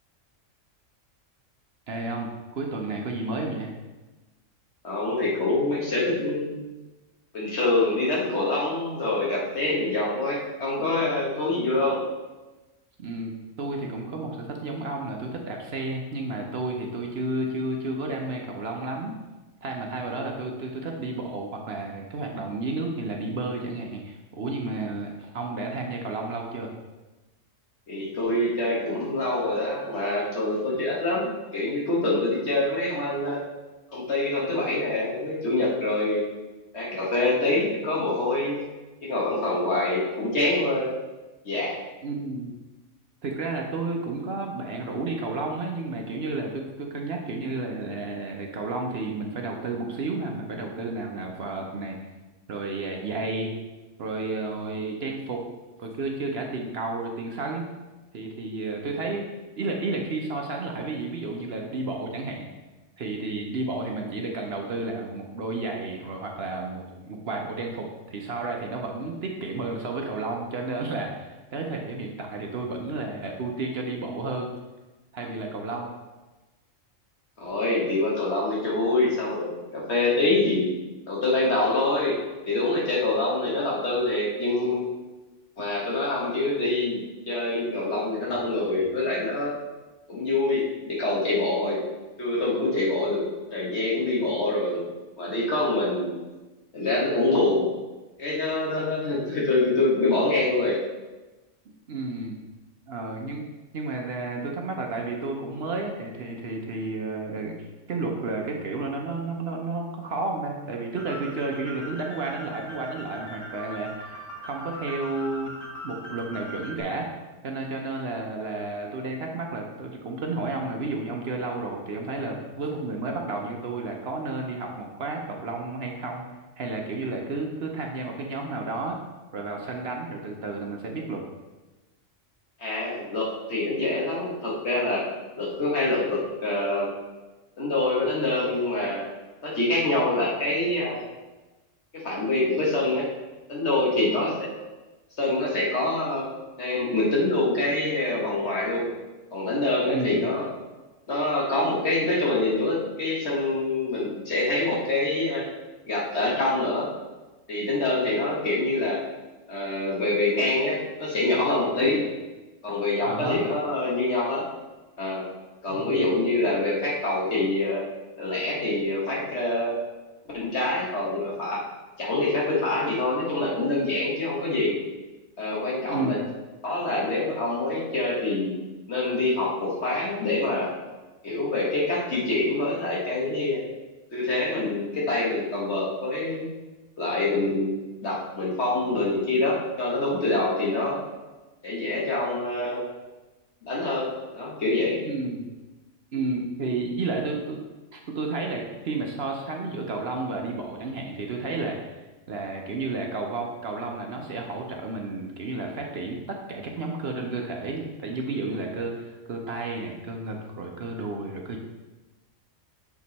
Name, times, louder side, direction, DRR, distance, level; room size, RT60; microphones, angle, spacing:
voice 1, 1.9-3.7 13.0-19.2 19.6-26.7 42.0-42.6 43.2-52.0 52.5-53.5 54.0-55.4 55.8-57.7 58.1-59.3 59.6-62.5 63.0-74.5 75.1-75.9 101.7-102.4 102.9-103.4 103.7-115.5 115.8-117.1 117.4-126.2 126.6-129.0 129.3-131.2 149.9-150.2 161.7-162.0 163.0-163.4 165.7-166.0 175.9-176.3 195.0-195.5 196.1-197.6 197.9-211.6, right 3 dB, 55° right, 1 dB, 0.9 m, -32 dB
voice 2, 4.8-6.6 7.3-12.0 27.9-33.4 33.9-36.2 36.7-38.6 39.0-40.9 41.5-41.8 77.4-80.7 81.1-82.2 82.5-84.9 85.6-89.5 90.1-91.8 92.2-94.8 95.2-96.2 96.7-97.7 98.2-100.8 132.6-135.0 135.4-136.9 137.6-139.0 139.4-141.0 141.9-143.1 143.5-144.5 145.2-146.3 146.6-148.9 149.3-150.5 151.1-155.4 155.9-156.9 157.5-159.0 159.5-162.0 162.6-164.5 165.0-165.3 165.6-167.8 168.2-169.8 170.3-171.6 172.0-174.8 175.4-176.2 176.6-178.6 178.9-180.7 181.2-183.6 184.1-186.5 187.0-187.7 188.0-191.0 191.6-192.8 193.7-195.0, left 2 dB, 55° left, -5 dB, 1.8 m, -25 dB
sound 1, 110.9-116.8, equal, 90° left, 2.0 m, -40 dB
6.9 x 4.8 x 4.1 m, 1.1 s
omnidirectional pair, 1.3 m